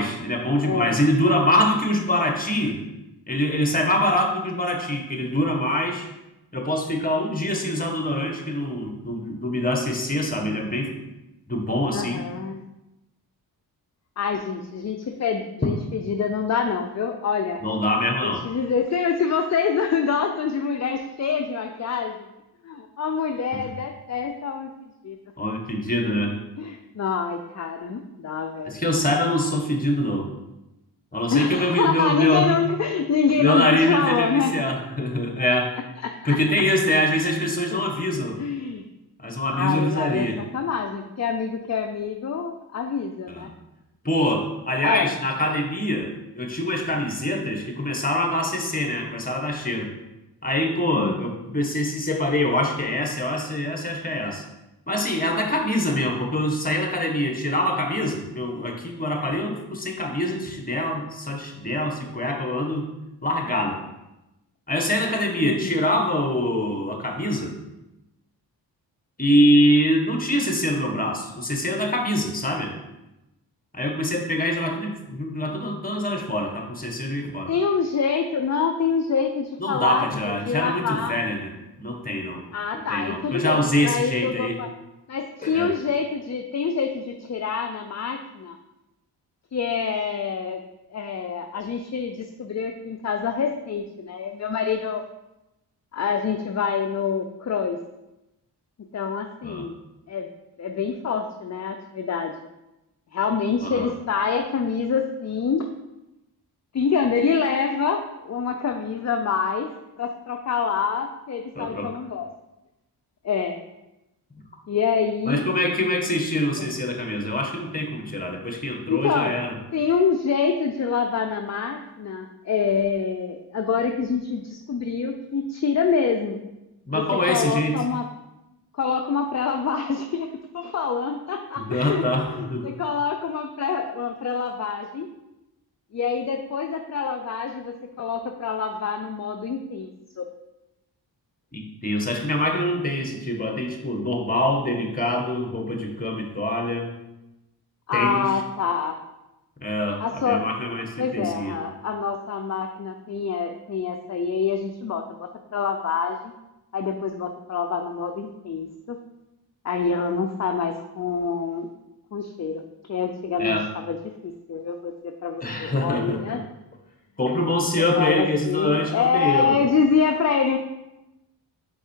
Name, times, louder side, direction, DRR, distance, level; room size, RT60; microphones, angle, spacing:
voice 1, 0.0-2.8 3.3-6.1 6.5-11.0 11.5-12.2 17.6-18.4 25.4-26.3 28.6-30.3 31.1-32.5 33.3-35.7 36.2-38.4 39.2-40.4 43.3-43.5 44.0-49.9 50.4-54.4 54.9-62.9 63.2-63.8 64.7-67.5 69.2-72.7 73.7-77.5 79.6-81.5 81.8-82.4 82.9-84.6 85.4-85.7 99.4-99.7 103.6-103.9 111.5-111.9 115.3-119.5 126.9-127.7 131.6-132.7 141.5-146.9 147.9-148.3 149.6-151.5 163.4-163.7 165.4-166.4 167.2-169.6, left 1 dB, 20° left, 3 dB, 1.4 m, -24 dB
voice 2, 0.6-0.9 11.9-12.6 14.2-17.6 18.2-22.2 22.6-25.2 26.6-28.8 31.3-34.5 36.0-36.4 37.7-37.8 38.4-38.8 39.5-43.5 44.8-45.2 50.9-51.2 65.4-65.7 77.5-81.2 82.5-84.7 85.1-88.6 89.5-90.6 90.9-95.0 95.9-97.8 98.9-99.7 100.1-100.3 100.6-102.3 103.1-105.7 106.7-112.3 113.2-113.6 114.7-115.5 116.6-116.7 118.9-119.3 119.7-126.4 126.9-128.1 128.7-132.0 132.3-135.1 135.9-139.9 140.2-140.3 147.9-149.0 150.0-156.3 156.7-159.0 159.6-161.7 162.1-162.6 162.9-164.0 164.2-166.4 167.9-170.6, left 6 dB, 40° left, 5 dB, 0.6 m, -26 dB
4.7 x 4.6 x 4.5 m, 0.94 s
supercardioid pair, 45°, 45 cm